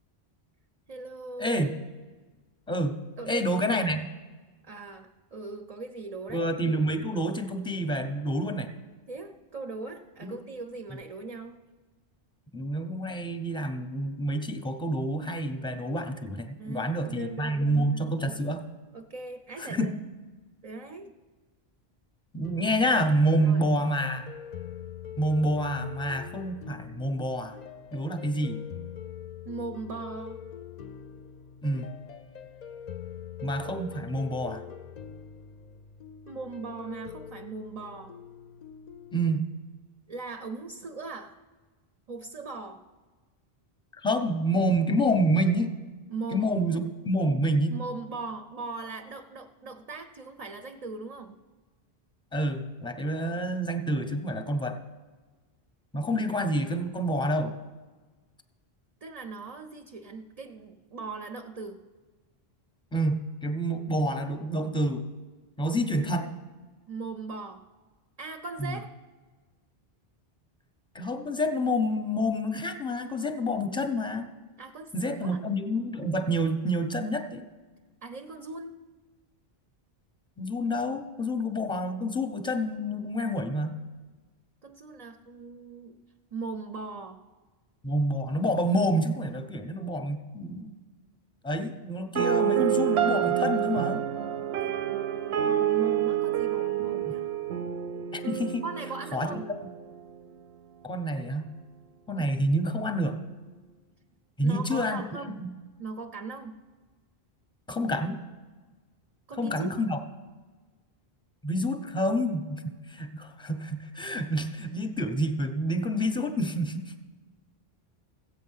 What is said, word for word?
Ê, Hello, ừ, cậu ê đố cái này này, à ừ ừ, có cái gì đố đấy? vừa tìm được mấy câu đố trên công ty về đố luôn này. Thế á, câu đố á? Ở công ty có gì mà lại đố nhau? Hôm nay đi làm mấy chị có câu đố hay về đố bạn thử này, À, đoán được thì được được mai được. mua cho cốc trà sữa. Ok, ái thật. Đấy. Nghe nhá, mồm Rồi. bò mà, mồm bò mà không phải mồm bò, đố là cái gì? Mồm bò. Ừ, mà không phải mồm bò. Mồm bò mà không phải mồm bò. Ừ, Là ống sữa à? Hộp sữa bò. không, mồm cái mồm của mình ý, cái Mồm mồm giống mồm của mình ý. mồm bò, bò là động động động tác chứ không phải là danh từ đúng không? Ừ, là cái ờ, danh từ chứ không phải là con vật. Nó không liên quan gì con con bò đâu. Tức là nó di chuyển, cái bò là động từ. Ừ, cái mụ- bò là động, động từ, nó di chuyển thật. Mồm bò. À, con Ừ. rết. Không, con rết nó mồm mồm nó khác mà, con rết nó bò một chân mà. À, con Rết sứa là một à? trong những động vật nhiều nhiều chân nhất ấy. À, đến con giun. Giun đâu, con giun có bò, con giun có chân ngoe nguẩy mà. Con giun là ừm, mồm bò. Mồm bò nó bò bằng mồm chứ không phải là kiểu như nó bò bằng ấy. Nó kia mấy con giun nó bò bằng thân cơ mà. Bò bằng mồm á, con gì bò bằng mồm nhỉ? Con này có ăn được Khó chứ. không? Con này á, con này thì nhưng không ăn được, hình như Nó chưa có ăn. độc không? Nó có cắn không? Không cắn, Con không tí cắn chun. không độc. Virus không. Liên tưởng gì mà đến con virus.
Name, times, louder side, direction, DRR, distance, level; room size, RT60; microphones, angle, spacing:
voice 1, 0.9-1.6 3.2-3.8 4.6-6.5 9.1-11.6 16.6-18.1 18.9-19.9 20.6-21.1 22.9-23.6 29.4-30.4 36.3-38.2 40.1-41.4 42.1-42.9 46.1-46.5 47.7-51.4 59.0-61.8 66.9-67.6 68.2-68.9 74.6-75.4 78.0-78.7 84.6-86.0 86.3-87.2 95.4-97.3 98.6-99.5 102.2-102.3 104.4-105.4 105.8-106.6 109.3-109.8, right 3 dB, 45° right, 6 dB, 0.5 m, -39 dB
voice 2, 1.4-1.7 2.7-3.0 3.3-4.0 6.3-8.7 10.2-10.4 12.5-18.6 19.6-19.9 22.3-24.3 25.2-27.6 27.9-28.6 31.6-31.9 33.4-34.6 39.1-39.5 44.0-45.7 46.3-47.7 52.3-54.8 55.9-57.5 62.9-65.0 65.6-66.3 68.6-68.8 70.9-74.3 74.9-77.4 80.4-83.8 87.8-90.7 91.4-94.0 97.1-97.2 98.1-98.6 99.1-99.4 100.8-101.5 102.1-103.2 104.4-105.0 105.4-105.5 107.7-108.2 109.4-110.0 111.4-116.9, equal, 5° left, 7 dB, 0.6 m, -28 dB
sound 1, 22.4-39.1, left 8 dB, 55° left, 0.5 m, -44 dB
sound 2, 92.2-100.2, right 10 dB, 85° right, 0.8 m, -28 dB
15.0 x 8.3 x 5.6 m, 1.3 s
omnidirectional pair, 1.1 m